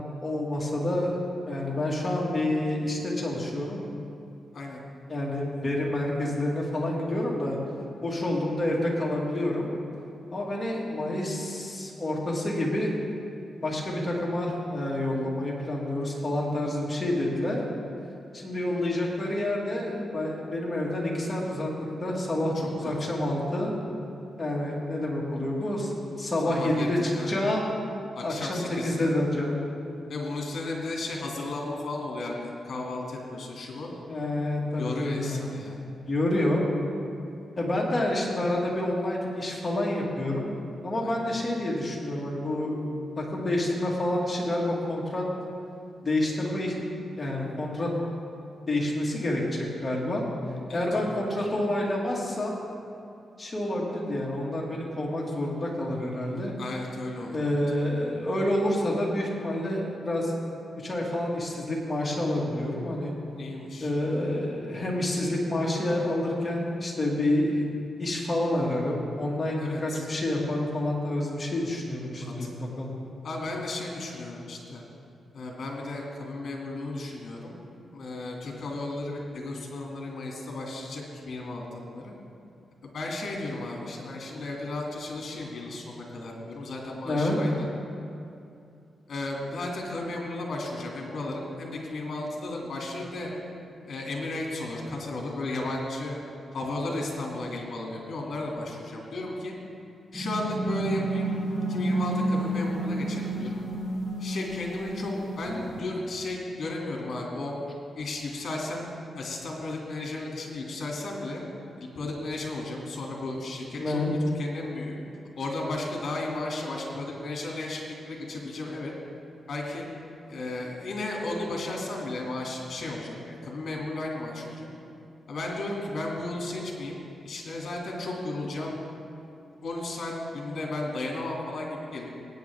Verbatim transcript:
olmasa da yani ben şu an bir işte çalışıyorum. Yani veri merkezlerine falan gidiyorum da boş olduğumda evde kalabiliyorum. Ama beni Mayıs ortası gibi başka bir takıma e, yollamayı planlıyoruz falan tarzı bir şey dediler. Şimdi yollayacakları yerde ben, benim evden iki saat uzaklıkta, sabah dokuz akşam altı. Yani ne demek oluyor bu? Sabah yedide çıkacağım, akşam sekizde döneceğim. Ve bunun üstüne bir de şey hazırlanma falan oluyor yani kahvaltı yapıyorsun şu bu. Ee, Yoruyor insanı yani. Yoruyor. E ben de işte arada bir online iş falan yapıyorum. Ama ben de şey diye düşünüyorum hani bu takım değiştirme falan işi galiba kontrat değiştirme yani kontrat değişmesi gerekecek galiba. Eğer ben kontratı onaylamazsam şey olabilir yani onlar beni kovmak zorunda kalır herhalde. Evet öyle olur. Ee, öyle olursa da büyük ihtimalle biraz üç ay falan işsizlik maaşı alabiliyorum. Hani İyiymiş. E, hem işsizlik maaşı alırken işte bir iş falan ararım. Online evet. Birkaç bir şey yaparım falan tarzı bir şey düşünüyorum şimdi bakalım. Abi ben de şey düşünüyorum işte. Ben bir de kabin memurluğunu düşünüyorum. Türk Hava Yolları ve Pegasus sınavları Mayıs'ta başlayacak iki bin yirmi altı'da. Ben şey diyorum abi işte ben şimdi evde rahatça çalışayım yılın sonuna kadar diyorum. Zaten maaşım aynı. Ee, zaten kabin memurluğuna başvuracağım hem buraların hem de iki bin yirmi altı'da da başları da e, Emirates olur, Katar olur. Böyle yabancı havalar İstanbul'a gelip alım yapıyor. Onlara da başvuracağım. Diyorum ki şu anda böyle yapayım. iki bin yirmi altı'da kabin memurluğuna geçelim diyorum. Şey kendimi çok ben diyorum ki şey göremiyorum abi o iş yükselsem asistan product manager'ın dışında yükselsem bile product manager olacağım. Sonra bu şirket çünkü Türkiye'nin en büyüğü. Oradan başka daha iyi maaşlı başka product manager'la şirketlere geçebileceğim evet. Belki e, yine onu başarsam bile maaş bir şey olacak. Yani. Kabin memurluğu aynı maaş olacak. Ben diyorum ki ben bu yolu seçmeyeyim. İşte zaten çok yorulacağım. on üç saat günde ben dayanamam falan gibi geliyor.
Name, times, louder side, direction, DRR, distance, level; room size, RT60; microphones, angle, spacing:
voice 1, 0.2-1.2 1.5-3.8 5.1-7.6 8.0-9.7 10.3-13.0 13.6-17.6 18.3-23.7 24.4-27.7 28.2-29.6 34.1-35.6 36.0-36.6 37.6-40.5 40.8-42.7 43.2-45.2 46.0-46.8 47.2-47.9 48.7-50.3 50.7-52.5 53.4-56.5 57.3-60.3 60.8-63.1 63.8-67.6 68.0-72.9 87.0-87.4 113.8-114.1, left 1 dB, 20° left, -3 dB, 2.0 m, -28 dB
voice 2, 26.4-26.9 27.1-27.4 28.1-29.1 30.1-33.9 34.8-35.8 41.0-41.1 50.7-51.5 56.6-57.5 63.4-63.9 69.6-70.1 72.2-72.5 73.2-74.8 75.3-77.5 77.9-82.1 82.8-87.7 89.1-93.3 93.9-96.2 96.5-99.5 100.1-101.3 101.7-103.6 104.2-107.5 107.9-111.4 111.8-114.0 114.4-115.0 115.4-118.9 119.5-119.9 120.3-124.7 125.3-127.0 127.2-128.8 129.6-132.1, left 2 dB, 55° left, -1 dB, 2.4 m, -34 dB
sound 1, 100.1-105.8, right 2 dB, 25° right, 2.0 m, -30 dB
17.5 x 9.0 x 3.5 m, 2.6 s
wide cardioid pair, 140°, 0 cm